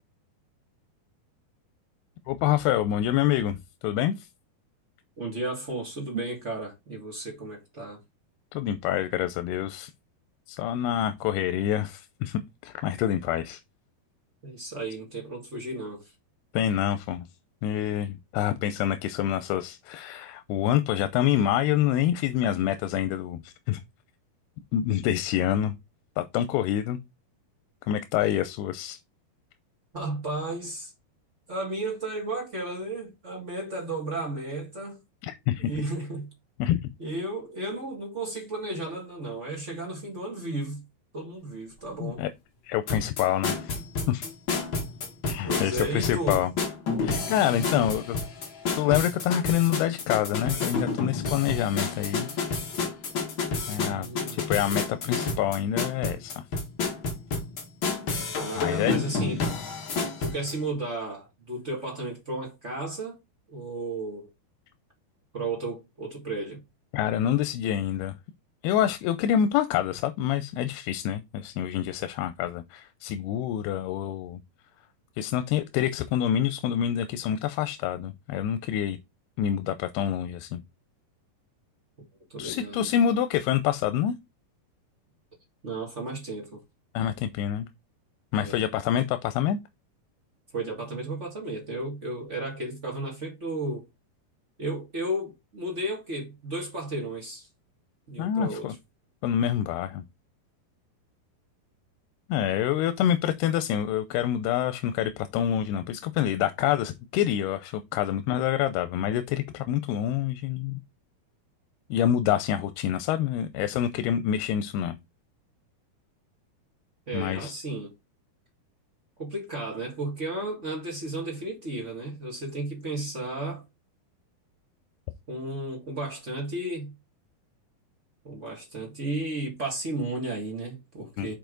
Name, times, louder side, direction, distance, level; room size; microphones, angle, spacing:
voice 1, 2.3-4.3 8.5-9.9 10.5-13.6 16.5-17.3 17.6-23.8 24.7-25.8 26.2-27.0 27.9-29.0 35.2-35.7 36.6-36.8 42.0-42.3 42.6-43.8 44.1-44.2 45.3-46.5 47.0-48.0 48.8-52.3 53.7-56.4 58.6-59.0 66.9-68.1 68.6-74.4 75.2-79.0 79.4-80.6 82.4-84.1 86.9-87.7 88.3-89.6 98.2-98.7 99.2-100.0 102.3-110.8 111.9-115.0 117.1-117.6 131.2-131.3, left 11 dB, 90° left, 2.7 m, -27 dB
voice 2, 5.2-8.0 14.4-16.1 29.9-30.9 31.5-35.0 35.5-36.3 37.0-40.8 41.1-42.2 45.4-46.4 47.5-47.9 53.8-54.4 58.4-59.4 60.2-63.2 63.5-64.3 65.3-66.6 82.3-82.9 85.6-86.6 88.4-88.6 90.5-93.8 94.6-97.5 98.1-98.7 117.1-117.9 119.2-123.6 125.3-126.9 128.2-131.3, right 2 dB, 55° right, 0.8 m, -33 dB
sound 1, 42.9-60.5, left 4 dB, 60° left, 1.3 m, -30 dB
7.0 x 4.7 x 3.9 m
omnidirectional pair, 4.5 m